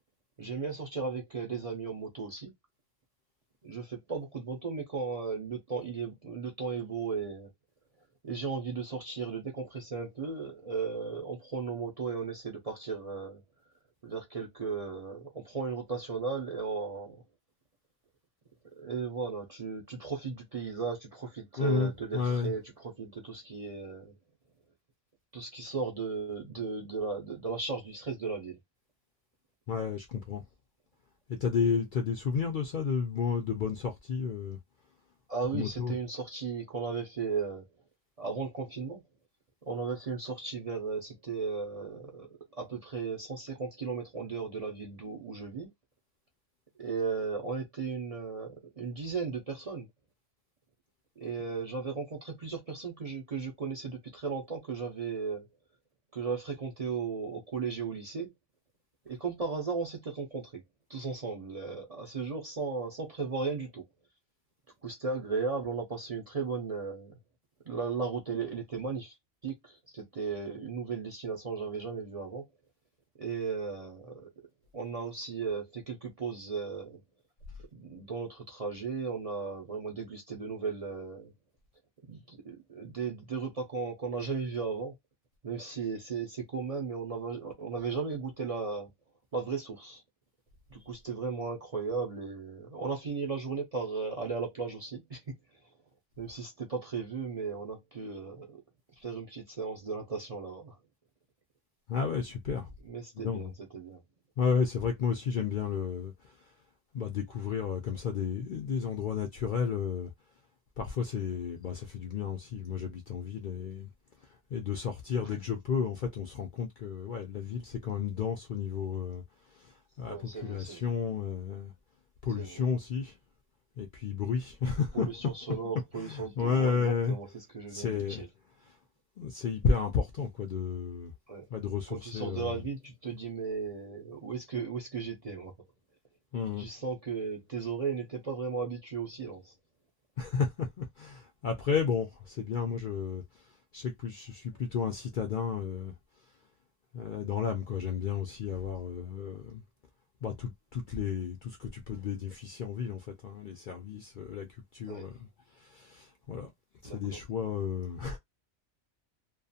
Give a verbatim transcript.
J'aime bien sortir avec euh, des amis en moto aussi. Je fais pas beaucoup de moto, mais quand euh, le temps il est, le temps est beau et, et j'ai envie de sortir, de décompresser un peu, euh, on prend nos motos et on essaie de partir euh, vers quelques. euh, on prend une route nationale et on, et voilà, tu, tu profites du paysage, tu profites euh, Mhm. de l'air Ouais. frais, tu profites de tout ce qui est, euh, tout ce qui sort de, de, de la, de, de la charge du stress de la ville. Ouais, je comprends. Et t'as des, t'as des souvenirs de ça, de, bon, de bonnes sorties euh, Ah en oui, c'était moto? une sortie qu'on avait fait euh, avant le confinement. On avait fait une sortie vers, euh, c'était euh, à peu près cent cinquante kilomètres en dehors de la ville d'où où je vis. Et euh, on était une, euh, une dizaine de personnes. Et euh, j'avais rencontré plusieurs personnes que je, que je connaissais depuis très longtemps, que j'avais euh, que j'avais fréquenté au, au collège et au lycée. Et comme par hasard, on s'était rencontrés, tous ensemble, euh, à ce jour, sans, sans prévoir rien du tout. Du coup, c'était agréable, on a passé une très bonne... euh, la, la route, elle, elle était magnifique, c'était une nouvelle destination que j'avais jamais vue avant. Et euh, on a aussi euh, fait quelques pauses euh, dans notre trajet, on a vraiment dégusté de nouvelles, euh, des, des repas qu'on qu'on n'a jamais vus avant, même si c'est c'est commun, mais on n'avait on n'avait jamais goûté la, la vraie source. Du coup, c'était vraiment incroyable et on a fini la journée par euh, aller à la plage aussi, même si c'était pas prévu, mais on a pu euh, faire une petite séance de natation là-bas. Ah ouais, super. Mais c'était bien, Non. c'était bien. Ouais, ouais, c'est vrai que moi aussi j'aime bien le, bah, découvrir euh, comme ça des, des endroits naturels. euh, parfois c'est, bah, ça fait du bien aussi. Moi j'habite en ville et, et de sortir dès que je peux, en fait on se rend compte que ouais, la ville c'est quand même dense au niveau euh, à la Ouais, c'est vrai, c'est vrai, population, euh, c'est vrai. pollution aussi, et puis bruit. Pollution sonore, pollution Ouais, ouais, sonore, ouais. exactement, c'est ce que je viens de c'est dire. c'est hyper important quoi de, Ouais. bah, de Quand tu ressourcer. sors de euh. la ville, tu te dis, mais où est-ce que, où est-ce que j'étais, moi? Tu Mhm. sens que tes oreilles n'étaient pas vraiment habituées au silence. Après, bon, c'est bien. Moi, je, je sais que plus- je suis plutôt un citadin euh, euh, dans l'âme, quoi. J'aime bien aussi avoir euh, euh, bah, tout, toutes les, tout ce que tu peux te bénéficier en ville, en fait, hein. Les services, euh, la culture, Ouais, euh, voilà. C'est des d'accord. choix. euh,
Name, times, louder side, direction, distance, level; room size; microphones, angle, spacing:
voice 1, 0.4-2.5 3.6-7.5 8.2-13.4 14.0-17.2 18.8-24.1 25.3-28.6 35.3-37.7 38.2-39.0 39.6-45.7 46.8-49.9 51.2-55.5 56.1-58.3 59.1-60.6 60.9-63.8 64.8-67.2 67.6-69.1 69.4-72.5 73.2-74.3 74.7-77.0 77.7-81.3 82.1-85.0 85.4-88.9 89.3-90.0 90.7-95.3 96.2-98.6 99.0-100.8 102.8-104.0 120.1-120.9 122.4-122.6 124.9-128.3 131.3-131.5 131.9-135.5 136.6-139.5 154.9-155.1 156.8-157.2, right 5 dB, 40° right, 0.5 m, -36 dB
voice 2, 21.6-22.5 29.7-30.4 31.3-34.6 35.5-35.9 101.9-102.7 103.2-103.5 104.4-106.5 106.9-110.1 110.8-113.9 114.5-119.2 119.5-121.7 122.2-123.1 123.8-125.2 125.9-127.2 127.7-128.2 128.6-128.8 129.2-131.1 131.5-132.6 136.3-136.7 140.2-145.9 146.9-149.6 150.2-155.3 155.5-156.5 156.8-158.2, left 6 dB, 60° left, 0.5 m, -32 dB
2.4 x 2.4 x 2.5 m
omnidirectional pair, 1.2 m